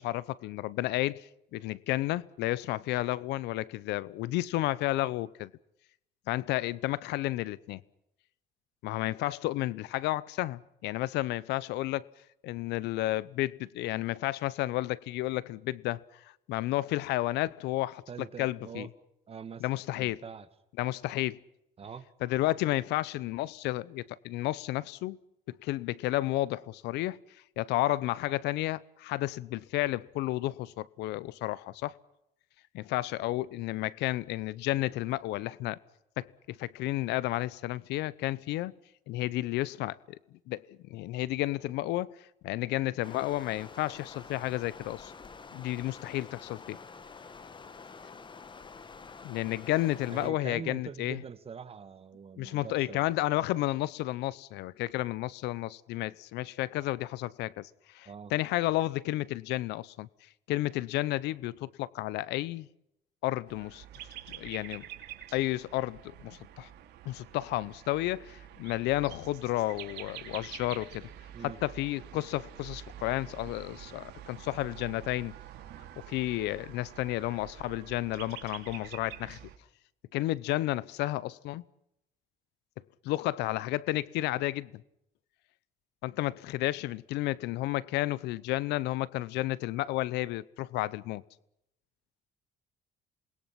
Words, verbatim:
تعرفك لأن ربنا قايل بإن الجنة لا يسمع فيها لغوا ولا كذاب، ودي سمع فيها لغو وكذب. فأنت قدامك حل من الاتنين. ما هو ما ينفعش تؤمن بالحاجة وعكسها. يعني مثلا ما ينفعش أقول لك إن البيت بت... يعني ما ينفعش مثلا والدك يجي يقول لك البيت ده ممنوع فيه الحيوانات وهو حاطط لك كلب فيه. اه ده مستحيل، ده مستحيل. اه فدلوقتي ما ينفعش النص يت... النص نفسه بكل... بكلام واضح وصريح يتعارض مع حاجة تانية حدثت بالفعل بكل وضوح وصر... وصراحة، صح؟ ما ينفعش أقول إن مكان إن جنة المأوى اللي إحنا فك... فاكرين إن آدم عليه السلام فيها كان فيها إن هي دي اللي يسمع إن هي دي جنة المأوى، مع إن جنة المأوى ما ينفعش يحصل فيها حاجة زي كده أصلا. دي, دي مستحيل تحصل فيها، لأن جنة المأوى هي جنة إيه؟ مش منطقي كمان. ده أنا واخد من النص للنص، هو كده كده من النص للنص. دي ما تسمعش فيها كذا ودي حصل فيها كذا. آه. تاني حاجة لفظ كلمة الجنة أصلا. كلمة الجنة دي بتطلق على أي أرض مس... يعني أي أرض مسطحة مسطحة مستوية مليانة خضرة وأشجار وكده. حتى في قصة في قصص في القرآن كان صاحب الجنتين، وفي ناس تانية اللي هم أصحاب الجنة اللي هم كان عندهم مزرعة نخل. كلمة جنة نفسها أصلا اطلقت على حاجات تانية كتير عادية جدا. فأنت ما تتخدعش بكلمة إن هم كانوا في الجنة إن هم كانوا في جنة المأوى اللي هي بتروح بعد الموت.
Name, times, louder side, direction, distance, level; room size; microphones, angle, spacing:
voice 1, 0.0-5.5 6.3-7.8 8.8-12.1 12.4-18.9 19.6-20.2 20.8-21.4 22.2-25.2 25.5-27.2 27.6-32.0 32.7-35.8 36.2-38.7 39.1-40.2 40.5-42.2 42.4-45.1 45.5-46.8 49.2-51.2 52.4-60.1 60.5-62.7 63.2-63.8 64.3-64.8 65.3-66.7 67.0-71.1 71.4-75.3 76.0-79.4 80.1-81.6 83.0-84.8 86.0-91.2, left 17 dB, 85° left, 0.8 m, -32 dB
voice 2, 18.1-18.9 19.3-19.6 19.9-20.5 21.8-22.1 50.1-53.1 58.0-58.3 71.3-71.6, right 6 dB, 35° right, 1.9 m, -43 dB
Stream, 43.0-50.3, left 5 dB, 30° left, 1.6 m, -48 dB
sound 1, 63.5-79.6, right 11 dB, 80° right, 3.4 m, -47 dB
27.5 x 21.0 x 6.0 m
cardioid pair, 110°, 17 cm